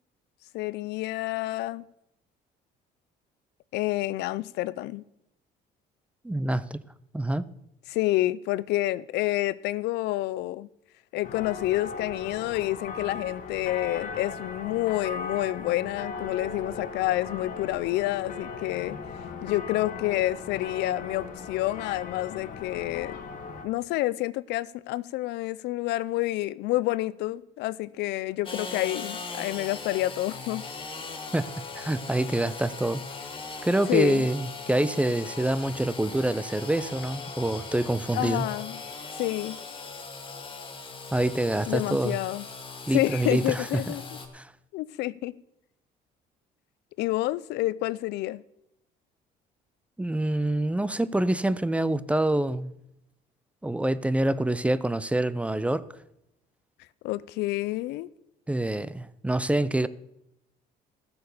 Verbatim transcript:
Sería en Ámsterdam. En Ámsterdam. Ajá. Sí, porque eh, tengo eh, conocidos que han ido y dicen que la gente es muy, muy buena, como le decimos acá, es muy pura vida, así que yo creo que sería mi opción, además de que, no sé, siento que Ams- Ámsterdam es un lugar muy, muy bonito, así que yo creo que ahí, ahí me gastaría todo. Ahí te gastas todo. Creo Sí. que, que ahí se, se da mucho la cultura de la cerveza, ¿no? O estoy confundido. Ajá, sí, Ahí te gastas todo. demasiado. Litros y litros. Sí, sí. ¿Y vos, eh, cuál sería? Mm, no sé por qué siempre me ha gustado o he tenido la curiosidad de conocer Nueva York. Ok. Eh, no sé en qué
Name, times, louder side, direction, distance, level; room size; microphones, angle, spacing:
voice 1, 0.5-1.8 3.7-5.0 7.9-10.7 11.1-19.0 19.4-23.2 23.6-30.6 33.9-34.3 38.1-38.8 39.2-39.6 41.7-42.4 42.9-44.0 44.7-45.3 47.0-48.4 57.0-58.1, left 17 dB, 85° left, 0.5 m, -28 dB
voice 2, 6.2-6.8 7.1-7.5 31.3-33.0 33.6-38.5 41.1-42.2 42.9-43.9 44.3-44.5 50.0-52.7 53.6-55.9 58.5-59.9, right 1 dB, 5° right, 0.5 m, -26 dB
sound 1, 11.2-23.6, left 5 dB, 50° left, 1.9 m, -38 dB
Engine / Sawing, 28.4-44.3, left 4 dB, 30° left, 2.4 m, -39 dB
14.5 x 6.9 x 7.0 m
cardioid pair, 110°, 17 cm